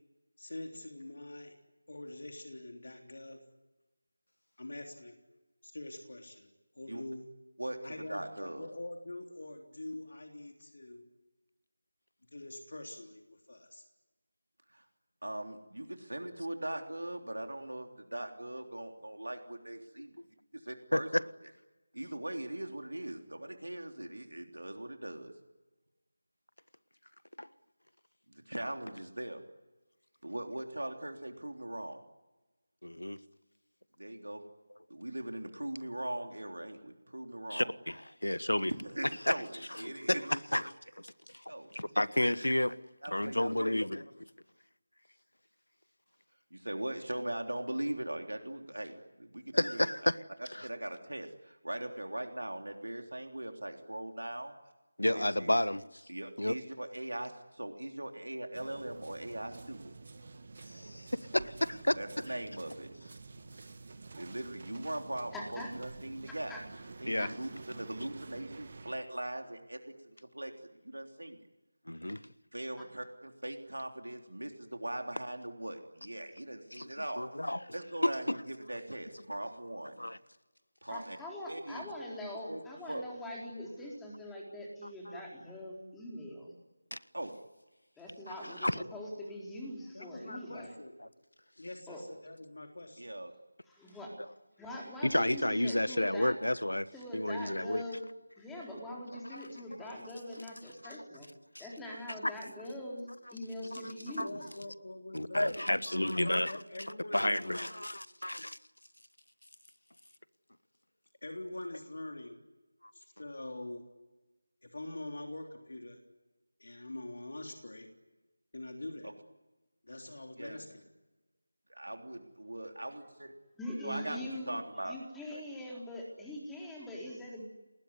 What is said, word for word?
send it to my organization in .gov? I'm asking a serious question. Or do what I have, or, or do or do I need to do this personally with us? Um, you can send it to a .gov, but I don't know if the .gov gonna, gonna like what they see. You can send it personally. Either way, it is what it is. Nobody cares. It, it, it does what it does. The challenge is there. What, what Charlie Kirk say, prove me wrong. Mm-hmm. There you go. We living in the prove me wrong era, ain't we? Prove me wrong. Show me. Yeah, show me. It is. If I can't see it, I don't believe it. You say, what? Show me I don't believe it? All you got to do is, hey, we can do it. Like I said, I got a test right up there right now on that very same website. Scroll down. Yeah, at the bottom. Yeah. Yep. Is your A I, so is your L L M or A I student? That's the name of it. Yeah. Black lies and ethics and complexity. You done seen it. Mm-hmm. Fail recursion, fake confidence, misses the why behind the what. Yeah, he done seen it all. Let's go down here and give it that test tomorrow for one. I, I want I want to know I want to know why you would send something like that to your .gov email. Oh, that's not what it's supposed to be used for anyway. Yes, oh. That was my question. Yeah. What? Why? Why would you send it to a dot to a .gov? Yeah, but why would you send it to a .gov and not your personal? That's not how a .gov email should be used. Absolutely not. Everyone is learning, so if I'm on my work computer and I'm on my lunch break, can I do that? Oh. That's all I was yeah. asking. I would, would, I would say, you, you, you can, but he can, but is that a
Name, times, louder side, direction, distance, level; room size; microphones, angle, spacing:
voice 1, 0.4-1.6 1.9-3.4 4.6-5.1 5.6-6.5 6.8-7.3 7.8-11.0 12.3-13.8 89.9-90.9 91.6-93.1 104.2-107.7 111.2-112.4 112.9-113.8 114.6-116.0 116.6-117.9 118.5-119.1 119.8-120.8, left 1 dB, 55° left, 3.6 m, -44 dB
voice 2, 7.6-8.7 14.7-14.8 15.2-20.2 20.5-21.1 21.9-25.3 28.3-29.4 30.2-32.0 34.0-34.4 34.9-37.7 38.8-40.6 41.5-41.7 43.0-43.8 46.5-49.9 50.6-54.5 55.0-55.6 56.1-59.9 62.0-62.9 64.2-66.5 67.0-70.5 70.8-71.4 72.5-77.3 77.7-80.1 80.8-81.2 81.5-81.9 82.5-82.6 82.9-83.0 87.1-87.3 93.0-93.3 107.1-107.4 119.0-119.1 120.4-120.7 121.7-123.3 123.8-125.0 125.3-125.4, right 1 dB, 75° right, 3.4 m, -40 dB
voice 3, 32.8-33.2 37.5-38.7 39.3-39.4 40.1-40.6 41.0-41.1 41.7-42.8 43.1-44.3 49.5-50.2 50.5-50.7 55.0-55.8 56.4-56.6 60.7-62.0 67.1-67.3 71.9-72.2 76.7-76.8 77.2-77.6 78.0-78.4 80.0-80.2 85.1-85.2 86.9-87.0 88.4-88.8 95.0-97.8 99.3-99.5 100.8-101.0 101.5-101.6 102.2-102.3 104.2-104.3 105.1-106.5 107.1-108.6, left 1 dB, 80° left, 1.3 m, -31 dB
sound 1, 58.5-68.9, right 3 dB, 40° right, 2.0 m, -49 dB
voice 4, 65.3-65.7 66.5-66.6 67.2-67.3 80.9-86.5 88.0-90.7 91.9-92.0 93.7-94.1 94.6-96.3 96.9-98.0 98.4-101.3 101.6-104.3 123.6-124.6 124.9-127.5, left 1 dB, 5° left, 4.2 m, -43 dB
29.0 x 20.5 x 9.8 m
figure-of-eight pair, 165°, 0 cm